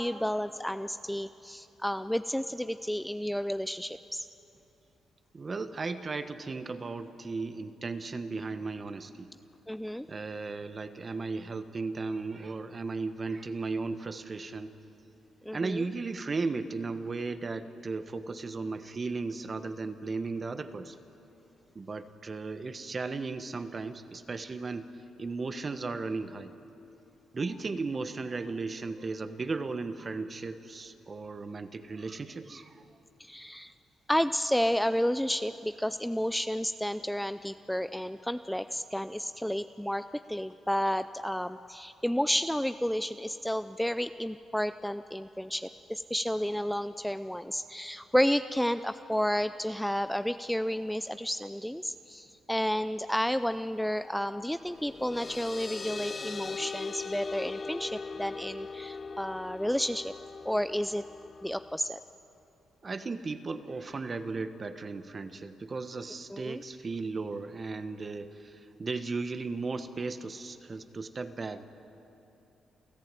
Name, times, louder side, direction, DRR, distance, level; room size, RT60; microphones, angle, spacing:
voice 1, 0.0-4.3 9.7-10.1 15.4-15.8 33.2-33.7 34.1-60.1 60.4-61.0 61.4-62.0 66.3-66.6, equal, 5° left, 11 dB, 0.4 m, -31 dB
voice 2, 5.3-9.3 10.1-14.8 15.5-21.0 21.7-24.9 25.2-26.5 27.3-32.8 62.8-71.6, right 3 dB, 35° right, 10 dB, 1.2 m, -36 dB
sound 1, 54.6-61.7, left 4 dB, 35° left, 0.7 m, -40 dB
28.5 x 14.5 x 9.2 m, 3.0 s
cardioid pair, 90°, 0 cm